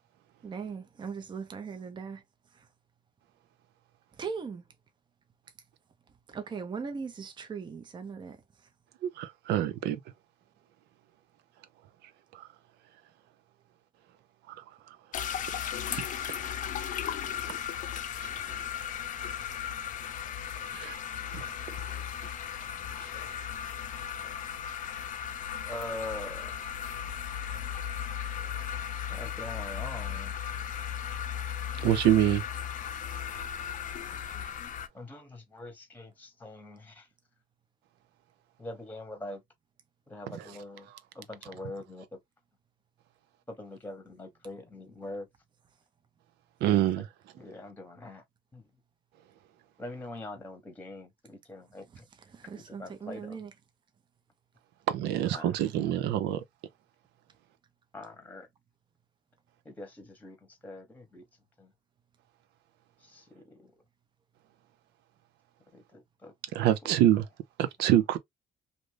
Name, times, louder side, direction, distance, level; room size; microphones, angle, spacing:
voice 1, 0.4-2.2 4.2-4.6 6.3-8.4 52.4-53.5, right 5 dB, 25° right, 0.6 m, -39 dB
voice 2, 9.0-10.0 12.3-12.4 15.9-16.4 20.7-21.0 21.3-21.4 31.8-32.4 46.6-47.0 54.9-56.4 66.5-67.2 67.6-68.2, right 12 dB, 80° right, 0.6 m, -26 dB
sound 1, 15.1-34.9, left 9 dB, 50° left, 0.5 m, -36 dB
voice 3, 25.7-26.6 29.1-30.3 31.7-32.2 34.9-37.1 38.6-39.4 40.1-40.9 41.1-42.2 43.5-45.3 47.0-47.1 47.4-48.2 48.5-48.7 49.8-52.1 52.6-53.4 55.3-55.5 57.9-58.5 59.6-61.2 61.6-61.7 63.0-63.7 65.7-66.9 67.8-67.9, left 1 dB, 10° left, 1.0 m, -43 dB
2.6 x 2.5 x 3.1 m
cardioid pair, 110°, 17 cm